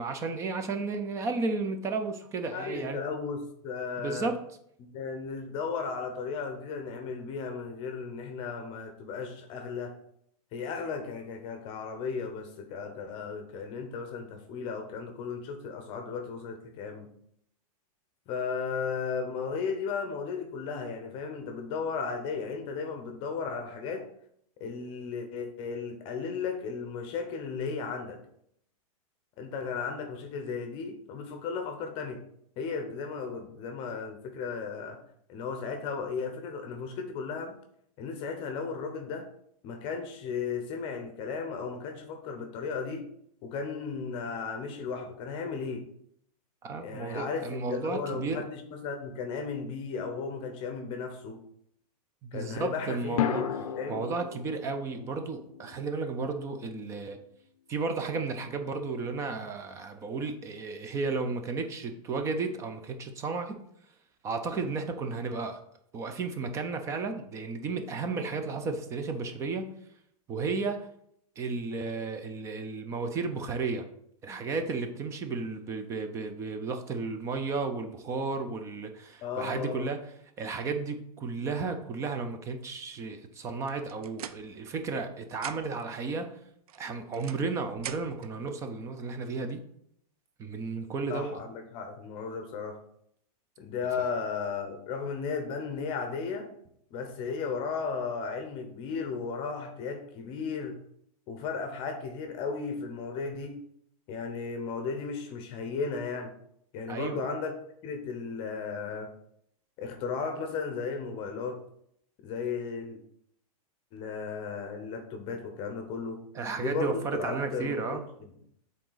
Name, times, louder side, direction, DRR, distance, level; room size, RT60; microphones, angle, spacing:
voice 1, 0.0-3.0 4.0-4.4 46.6-48.4 52.2-53.4 53.9-57.2 57.7-63.6 64.2-65.6 65.9-69.6 70.3-70.8 71.4-73.8 74.2-80.0 80.4-86.3 86.8-89.6 90.4-91.4 106.9-107.2 116.3-118.0, right 4 dB, 15° right, 7 dB, 0.5 m, -33 dB
voice 2, 2.5-4.3 4.9-10.0 10.5-17.1 18.3-24.1 24.6-28.2 29.4-32.2 32.6-35.0 35.3-37.6 38.0-39.3 39.6-43.1 43.4-45.8 46.8-51.4 52.3-54.0 79.2-79.9 91.1-92.8 93.6-96.5 96.9-100.8 101.3-103.6 104.1-106.3 106.7-107.6 107.8-109.1 109.8-111.6 112.2-113.0 113.9-116.2 116.6-118.3, left 5 dB, 25° left, 7 dB, 0.7 m, -35 dB
sound 1, 53.2-57.5, left 9 dB, 65° left, 0.6 m, -36 dB
sound 2, 83.7-85.0 85.3-85.9 86.7-88.3, right 9 dB, 75° right, 0.6 m, -44 dB
7.5 x 3.9 x 3.9 m, 0.71 s
hypercardioid pair, 160°, 20 cm